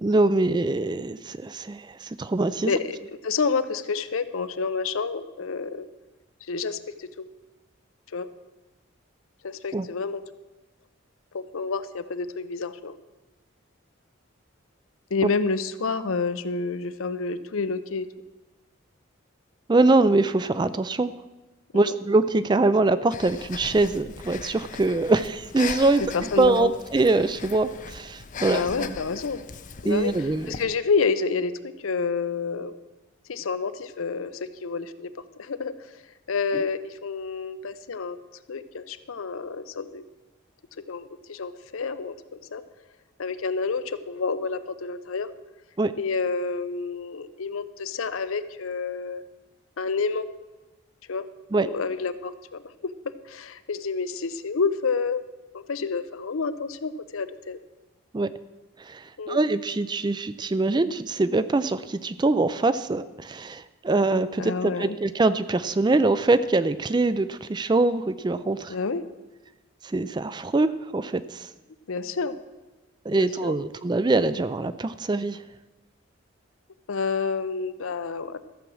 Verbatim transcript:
Non, mais c'est c'est c'est traumatisant. Mais de toute façon, moi, que ce que je fais quand je suis dans ma chambre, heu, j'ai j'inspecte tout, tu vois? J'inspecte Ouais. vraiment tout pour pour voir s'il y a pas de trucs bizarres, tu vois? Et Ouais. même le soir, heu, je je ferme le tous les loquets et tout. Ouais, non, mais il faut faire attention. Moi, Mmh. je bloquais carrément la porte avec une chaise pour être sûre que les gens ils Que puissent personne pas ne rentre. rentrer, heu, chez moi. Voilà. Bah ouais, tu as raison. Bah Et oui. Parce heu que j'ai vu, il y a ils ont il y a des trucs, heu, tu sais, ils sont inventifs, heu, ceux qui ouvrent les f les portes. Heu, ils font passer un truc, je sais pas, un une sorte de de truc en tige en fer ou un truc comme ça, avec un anneau, tu vois, pour voir ouvrir la porte de l'intérieur Ouais. et hem, ils montent ça avec, heu, un aimant, tu vois? Ouais. Pour avec la porte, tu vois? Et je dis: «Mais c'est c'est ouf, heu!» En fait, je dois faire vraiment attention quand tu es à l'hôtel. Ouais. Ouais et Mmh. puis tu tu tu imagines, tu ne sais même pas sur qui tu tombes en face. Heu, peut-être Ah tu appelles ouais. quelqu'un du personnel, en fait, qui a les clés de toutes les chambres et qui va rentrer. Bah oui. C'est c'est affreux, en fait. Bien sûr, bien Et sûr. ton ton amie, elle a dû avoir la peur de sa vie. Hem, bah ouais.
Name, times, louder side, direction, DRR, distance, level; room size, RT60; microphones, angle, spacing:
voice 1, 0.0-2.7 9.7-9.9 19.7-21.1 21.7-29.0 29.8-30.6 45.8-45.9 51.5-51.7 58.1-58.3 58.8-68.7 69.8-71.5 73.1-75.4, right 2 dB, 20° right, 14 dB, 0.3 m, -23 dB
voice 2, 2.7-3.0 3.2-5.9 6.4-7.2 8.1-8.3 9.4-10.2 11.3-12.9 15.1-18.1 21.7-21.9 26.0-26.7 28.4-29.4 29.8-30.1 30.5-32.7 33.3-35.9 36.3-38.2 38.5-40.0 40.9-42.6 43.2-45.3 46.0-49.2 49.8-50.3 51.1-51.2 51.6-55.2 55.5-57.6 59.2-59.4 64.4-65.0 68.7-69.0 71.9-72.4 73.1-73.6 76.9-78.4, left 4 dB, 80° left, 12 dB, 0.6 m, -29 dB
Breathing, 23.1-30.6, left 6 dB, 40° left, 0.5 m, -39 dB
13.5 x 7.2 x 6.2 m, 1.1 s
head